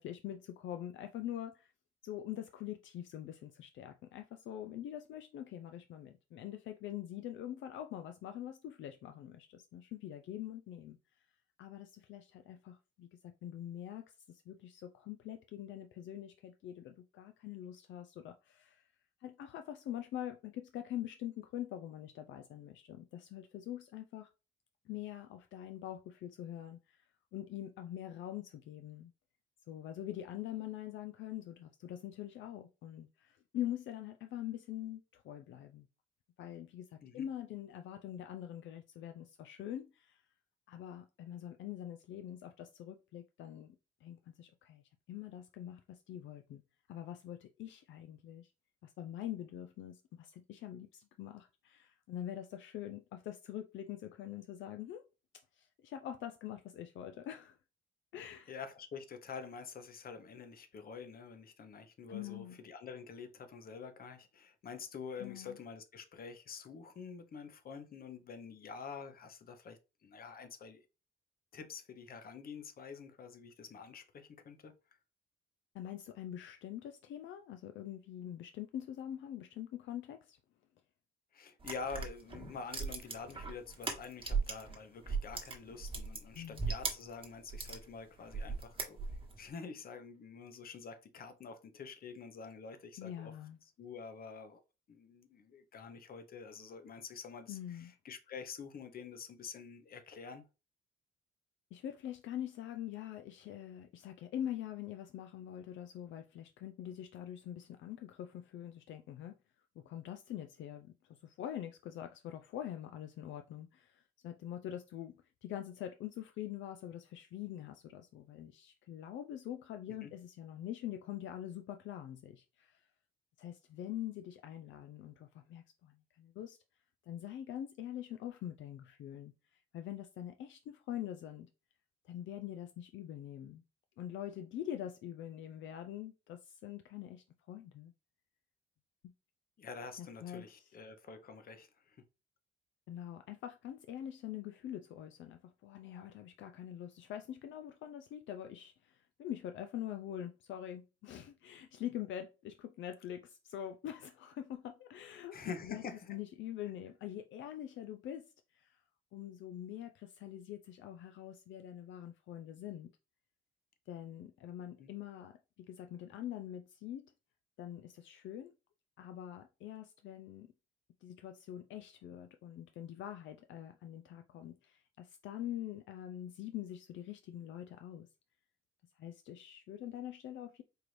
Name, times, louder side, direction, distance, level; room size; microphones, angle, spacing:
voice 1, 0.0-1.7 2.0-11.3 11.6-18.9 19.2-24.3 24.9-27.1 27.3-29.1 29.7-35.9 36.4-40.2 40.7-43.8 44.0-44.8 45.1-46.6 46.9-48.5 48.8-55.0 55.5-57.6 58.1-58.5 62.1-62.6 65.2-65.6 75.7-80.4 86.4-86.7 93.0-93.6 97.5-97.9 101.7-109.4 109.8-110.9 111.2-122.9 123.4-126.6 127.1-131.5 132.0-133.6 134.0-137.9 139.0-139.1 140.0-140.6 142.9-155.8 156.1-158.8 159.1-162.9 163.9-167.1 167.6-168.5 169.0-170.5 171.0-178.1 179.0-180.6, left 11 dB, 70° left, 0.4 m, -44 dB
voice 2, 58.5-70.9 71.5-74.8 81.3-89.0 89.4-93.3 93.8-94.6 94.9-100.5 119.9-120.1 139.6-142.0 155.3-156.2 164.8-164.9, left 5 dB, 50° left, 0.8 m, -47 dB
sound 1, 81.6-84.8 85.0-87.8 88.3-89.4, right 4 dB, 25° right, 1.2 m, -38 dB
4.7 x 2.5 x 3.1 m
cardioid pair, 90°, 20 cm